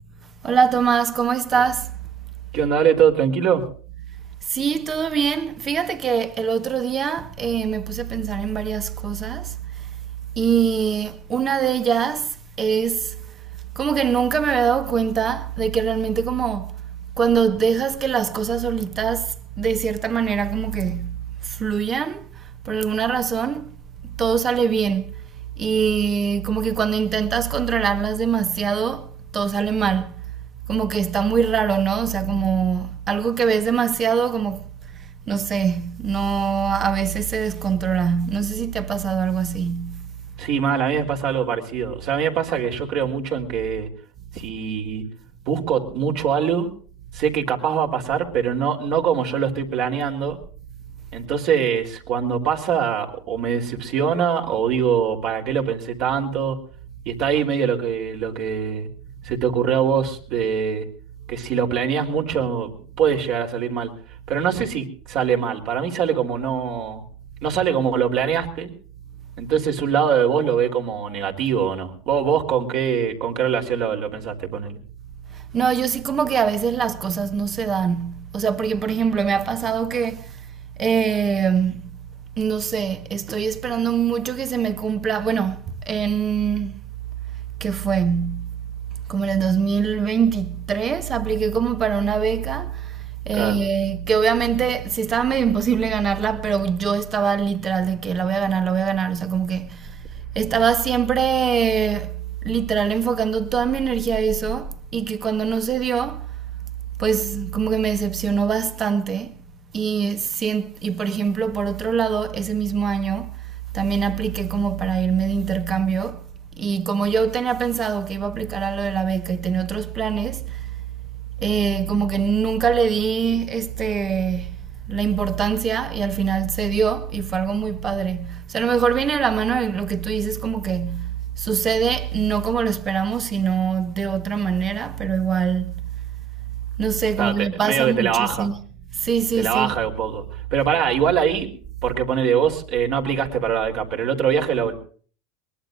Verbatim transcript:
Hola Tomás, ¿cómo estás? ¿Qué onda, Ale? ¿Todo tranquilo? Sí, todo bien. Fíjate que el otro día eh, me puse a pensar en varias cosas y una de ellas es como que nunca me había dado cuenta de que realmente como cuando dejas que las cosas solitas de cierta manera como que fluyan, por alguna razón, todo sale bien. Y como que cuando intentas controlarlas demasiado, todo sale mal. Como que está muy raro, ¿no? O sea, como algo que ves demasiado, como, no sé, no, a veces se descontrola. No sé si te ha pasado algo así. Sí, mal, a mí me pasa algo parecido. O sea, a mí me pasa que yo creo mucho en que si busco mucho algo, sé que capaz va a pasar, pero no, no como yo lo estoy planeando. Entonces, cuando pasa, o me decepciona, o digo, ¿para qué lo pensé tanto? Y está ahí medio lo que, lo que se te ocurrió a vos, de que si lo planeas mucho, puede llegar a salir mal. Pero no sé si sale mal. Para mí sale como no, no sale como lo planeaste. Entonces un lado de vos lo ve como negativo o no. ¿Vos, vos con qué, con qué relación lo, lo pensaste con él? No, yo sí como que a veces las cosas no se dan. O sea, porque por ejemplo me ha pasado que, eh, no sé, estoy esperando mucho que se me cumpla, bueno, en, ¿qué fue? Como en el dos mil veintitrés apliqué como para una beca, Claro. eh, que obviamente sí estaba medio imposible ganarla, pero yo estaba literal de que la voy a ganar, la voy a ganar, o sea, como que estaba siempre literal enfocando toda mi energía a eso y que cuando no se dio, pues como que me decepcionó bastante y, sien- y por ejemplo, por otro lado, ese mismo año también apliqué como para irme de intercambio y como yo tenía pensado que iba a aplicar a lo de la beca y tenía otros planes, eh, como que nunca le di este la importancia y al final se dio y fue algo muy padre. O sea, a lo mejor viene de la mano de lo que tú dices, como que sucede no como lo esperamos, sino de otra manera, pero igual, no sé, como Claro, que me te- pasa medio que te la mucho, sí. baja. Sí, Te sí, la sí. baja un poco. Pero pará, igual ahí, porque ponele vos, eh, no aplicaste para la beca, pero el otro viaje lo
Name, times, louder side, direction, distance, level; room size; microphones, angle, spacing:
voice 1, 0.4-1.9 4.4-9.9 10.4-13.3 13.7-16.8 17.2-21.1 21.4-23.8 24.2-25.2 25.6-30.2 30.7-34.7 35.0-40.1 75.3-80.5 80.8-81.9 82.4-86.8 87.6-88.4 89.1-100.0 100.3-106.3 107.0-109.4 109.7-113.4 113.7-116.2 116.5-120.7 121.4-124.6 124.9-131.1 131.4-135.7 136.8-138.7 138.9-139.7, right 7 dB, 30° right, 1.4 m, -23 dB
voice 2, 2.5-3.6 40.4-43.9 44.3-45.0 45.5-46.7 47.1-50.4 51.1-56.6 57.1-58.9 59.2-60.9 61.3-62.7 63.0-63.9 64.3-67.0 67.4-68.7 69.4-74.8 93.3-93.6 137.2-138.5 139.4-140.2 140.5-141.5 141.8-144.7, right 8 dB, 55° right, 3.6 m, -23 dB
23.0 x 20.0 x 2.6 m
supercardioid pair, 105°, 0 cm